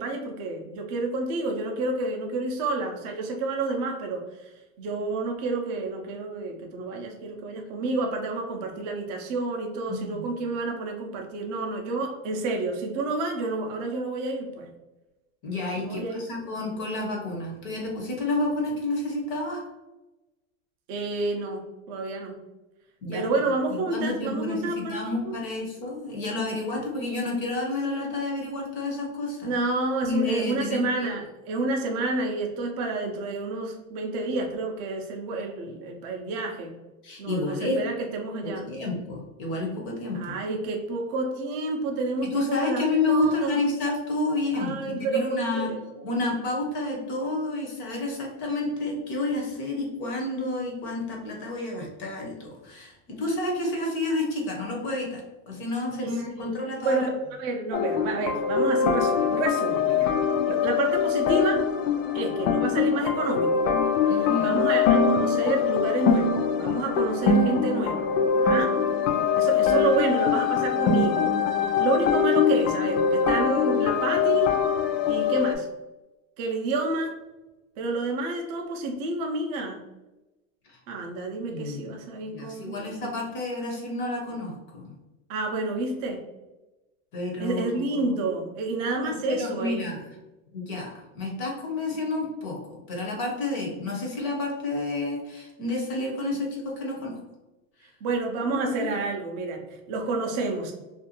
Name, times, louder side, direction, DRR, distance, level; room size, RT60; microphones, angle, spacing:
voice 1, 0.0-4.5 4.8-14.7 15.8-16.2 20.9-22.4 23.1-25.4 29.4-36.7 37.2-38.7 40.1-43.6 44.5-45.8 56.0-56.5 56.8-60.1 60.4-61.6 62.1-63.6 64.3-68.1 68.4-68.8 69.3-71.4 71.8-74.5 75.1-75.7 76.4-77.1 77.8-79.8 80.9-83.1 85.3-86.2 87.4-89.8 98.0-100.7, right 3 dB, 35° right, 2 dB, 0.4 m, -29 dB
voice 2, 9.9-10.3 15.4-19.6 23.0-23.3 23.7-29.5 30.0-31.1 37.0-37.8 38.4-40.4 42.2-45.7 46.0-57.1 64.1-64.6 80.7-80.8 81.5-81.8 82.3-84.9 87.1-88.1 89.0-90.0 90.5-97.2 97.8-97.9 98.5-98.9, left 2 dB, 30° left, 0 dB, 0.5 m, -30 dB
sound 1, 57.7-75.6, left 6 dB, 75° left, 0.5 m, -23 dB
2.5 x 2.2 x 2.8 m, 1.0 s
supercardioid pair, 155°, 41 cm